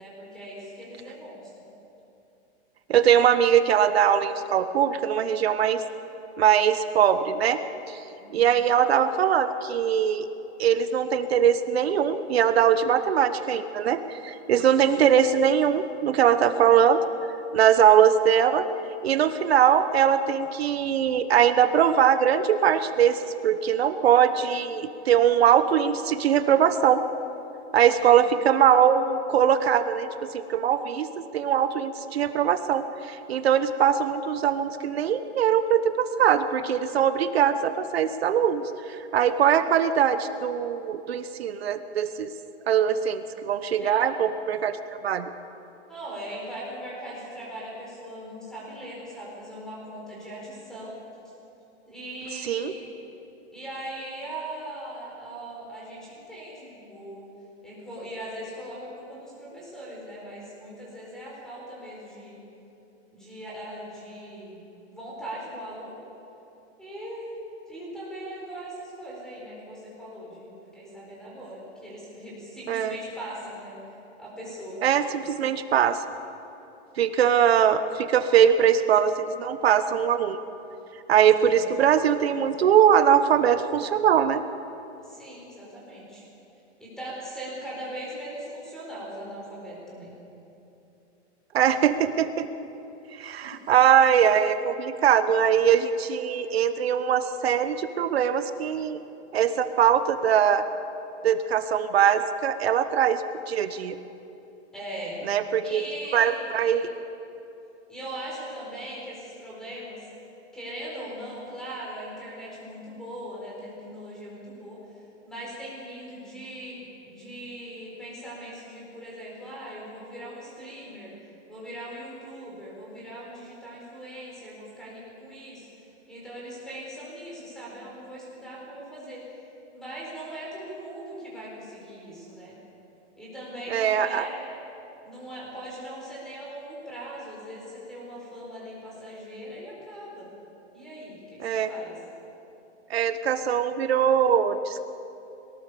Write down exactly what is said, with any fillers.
né? Porque é isso que eles demonstram. Eu tenho uma amiga que ela dá aula em escola pública, numa região mais, mais pobre, né? E aí ela tava falando que eles não têm interesse nenhum, e ela dá aula de matemática ainda, né? Eles não têm interesse nenhum no que ela tá falando, nas aulas dela, e no final ela tem que ainda aprovar grande parte desses, porque não pode ter um alto índice de reprovação. A escola fica mal colocada, né? Tipo assim, fica mal vista, tem um alto índice de reprovação. Então eles passam muitos alunos que nem eram para ter passado, porque eles são obrigados a passar esses alunos. Aí qual é a qualidade do, do ensino, né, desses adolescentes que vão chegar e vão para o mercado de trabalho? Não, aí vai para o mercado de trabalho, a pessoa não sabe ler, não sabe fazer uma conta de adição. E, Sim. e aí a, a, a gente entende, o, e, e às vezes coloca a culpa nos professores, né? Mas muitas vezes é a falta mesmo de, de, de vontade do aluno. E, e também agora essas coisas aí, né, que você falou, de fiquei sabendo agora, que eles simplesmente é. passam, né, a pessoa. É, simplesmente passa. Fica, fica feio para a escola se eles não passam um aluno. Aí por isso que o Brasil tem muito analfabeto funcional, né? Sim, exatamente. E tá sendo cada vez menos funcional os analfabetos também. É. Ai, ai, é complicado. Aí a gente entra em uma série de problemas que essa falta da, da educação básica, ela traz pro dia a dia. É. Né? Porque e, vai, vai... e eu acho também que esses problemas, querendo ou não, claro, a internet é muito boa, né? A tecnologia é muito boa, mas tem vindo de, de pensamentos de, por exemplo, ah, eu vou virar um streamer, vou virar um youtuber, vou virar um digital influencer, vou ficar rico com isso. Então eles pensam nisso, sabe? Ah, não vou estudar porque eu vou fazer. Mas não é todo mundo que vai conseguir isso, né? E também é, não é, não é, pode não ser nem a longo prazo. Às vezes você tem uma fama ali passageira e acaba. E aí, o que, que é, você faz? A educação virou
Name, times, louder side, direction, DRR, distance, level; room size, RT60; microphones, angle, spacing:
voice 1, 0.0-1.4 8.2-8.5 14.6-15.0 27.8-28.2 43.7-44.1 45.9-50.9 51.9-52.9 53.5-57.3 57.6-62.4 63.1-64.6 64.9-65.9 66.8-67.4 67.7-73.8 74.2-74.8 81.4-81.6 85.0-86.2 86.8-90.1 93.2-93.6 104.7-105.2 105.6-106.8 107.9-110.0 110.5-121.1 121.5-129.2 129.7-132.5 133.2-134.6 135.0-140.3 140.7-142.0, right 1 dB, ahead, -5 dB, 4.4 m, -40 dB
voice 2, 2.9-5.8 6.4-7.6 8.3-10.3 10.6-17.0 17.5-18.7 19.0-27.0 27.7-38.6 38.9-42.3 42.7-45.2 52.4-52.7 72.7-72.9 74.8-76.0 77.0-80.4 81.1-84.4 91.5-92.5 93.2-99.0 99.3-100.7 101.2-104.0 105.3-105.8 106.1-106.9 133.7-134.3 141.4-141.7 142.9-144.8, right 8 dB, 60° right, 11 dB, 1.1 m, -21 dB
22.0 x 18.0 x 6.9 m, 2.9 s
hypercardioid pair, 175°, 34 cm